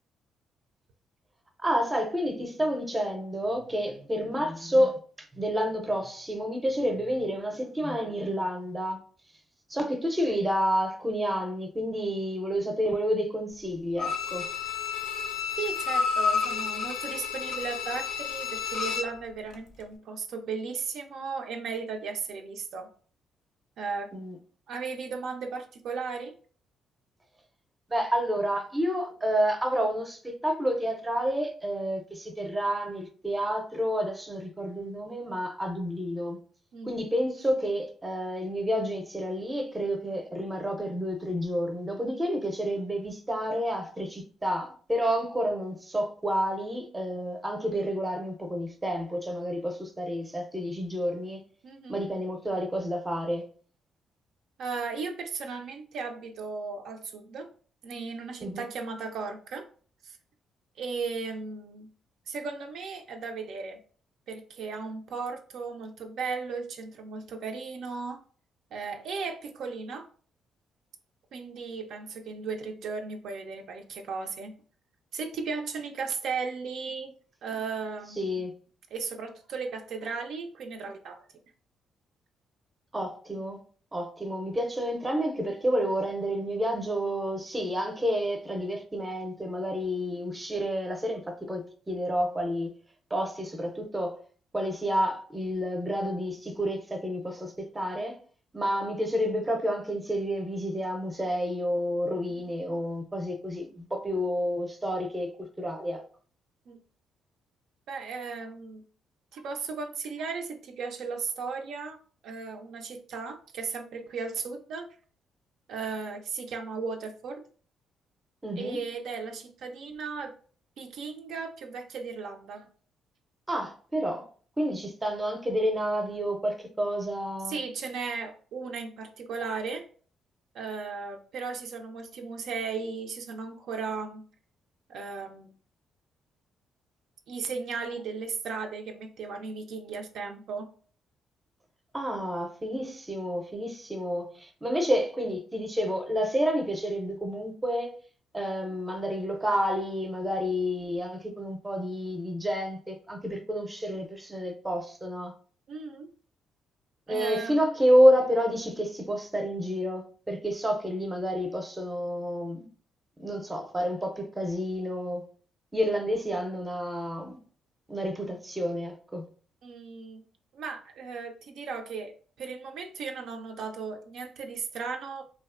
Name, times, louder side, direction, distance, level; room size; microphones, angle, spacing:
voice 1, 1.6-9.0 9.7-14.5 24.1-24.4 27.9-36.4 36.9-51.4 51.9-53.5 58.4-58.7 78.2-78.5 82.9-83.6 83.9-92.8 93.1-94.2 94.5-98.2 98.5-106.1 118.4-118.8 123.5-124.2 124.6-127.6 141.9-148.0 148.3-155.3 157.1-162.6 163.2-165.3 165.7-167.4 167.9-169.3, equal, 15° right, 0.5 m, -29 dB
Bowed string instrument, 14.0-19.2 19.5-19.6, left 5 dB, 80° left, 0.4 m, -30 dB
voice 2, 15.6-22.9 23.8-24.1 24.7-26.3 36.7-36.9 51.6-52.0 54.6-57.5 57.8-59.7 60.0-60.2 60.8-61.9 62.3-63.8 64.3-68.2 68.7-70.1 71.3-74.6 75.1-77.1 77.4-78.4 78.9-81.3 102.4-102.5 106.7-106.8 107.9-108.8 109.3-114.9 115.7-117.4 118.6-120.3 120.8-122.7 127.5-129.9 130.5-134.3 134.9-135.5 137.3-140.7 155.7-156.1 157.1-157.6 169.6-170.2 170.5-175.2, right 5 dB, 75° right, 0.3 m, -36 dB
2.7 x 2.0 x 2.4 m
cardioid pair, 90°, 0 cm